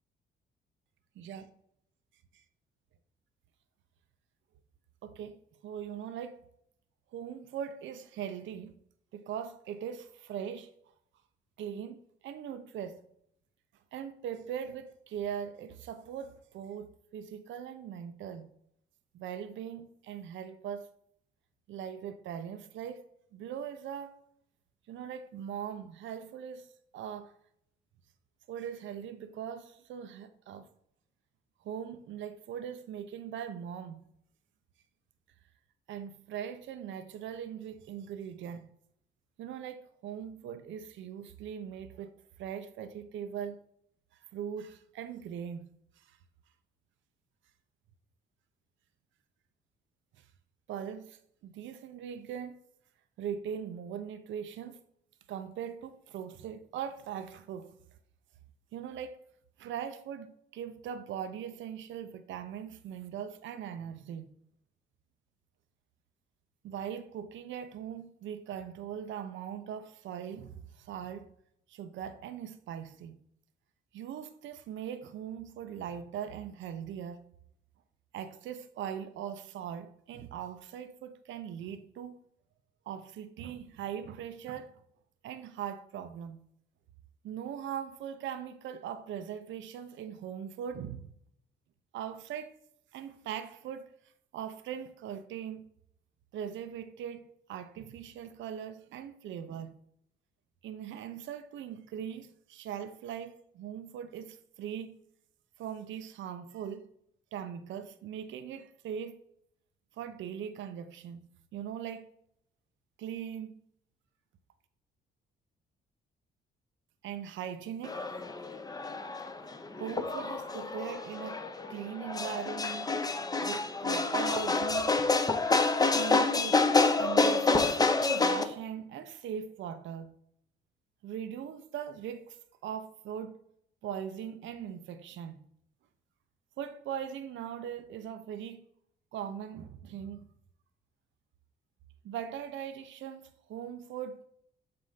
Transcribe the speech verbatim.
Yeah. Okay. So you know, like home food is healthy because it is fresh, clean, and nutritious, and prepared with care. It supports both physical and mental well-being and help us live a balanced life. Below is a, you know, like mom helpful is uh food is healthy because so he- uh, home like food is making by mom and fresh and natural ing- ingredient. You know, like home food is usually made with fresh vegetable, fruits, and grains. Pulse, these ingredients retain more nutrition compared to processed or packed food. You know, like fresh food give the body essential vitamins, minerals, and energy. While cooking at home, we control the amount of soil, salt, sugar, and spicy. Use this make home food lighter and healthier. Excess oil or salt in outside food can lead to obesity, high pressure, and heart problem. No harmful chemical or preservations in home food. Outside and packed food often contain preservative, artificial colors, and flavor. Enhancer to increase shelf life, home food is free from these harmful chemicals, making it safe for daily consumption. You know, like clean and hygienic. Home food is prepared in a clean environment with proper hygiene, clean utensils, wash hand, and safe water. Reduce the risk of food poisoning and infection. Food poisoning nowadays is a very common thing. Better digestion, home food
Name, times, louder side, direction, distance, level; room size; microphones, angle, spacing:
voice 1, 5.0-6.4 7.1-8.7 9.1-10.7 11.6-13.0 13.9-18.5 19.1-20.9 21.7-23.0 23.3-24.1 24.9-26.7 26.9-27.3 28.5-30.7 31.6-34.0 35.9-38.7 39.4-43.6 44.1-45.7 46.0-46.2 50.2-50.3 50.7-52.6 53.2-54.8 55.3-57.7 58.7-59.2 59.6-64.3 66.6-71.3 71.7-73.2 73.9-77.2 78.1-82.2 82.9-84.7 85.2-86.4 87.2-91.1 91.9-92.5 92.9-93.9 94.3-95.6 96.3-99.8 100.6-105.0 105.6-106.9 107.3-109.2 109.9-112.1 113.0-113.5 117.0-118.0 119.8-121.4 121.7-122.9 123.4-124.9 125.9-126.7 127.0-130.1 131.0-133.4 133.8-135.4 136.6-138.6 139.1-140.3 142.0-144.2, right 8 dB, 70° right, 0.6 m, -40 dB
sound 1, 117.8-128.4, left 3 dB, 20° left, 0.6 m, -28 dB
7.5 x 2.5 x 5.5 m
cardioid pair, 90°, 20 cm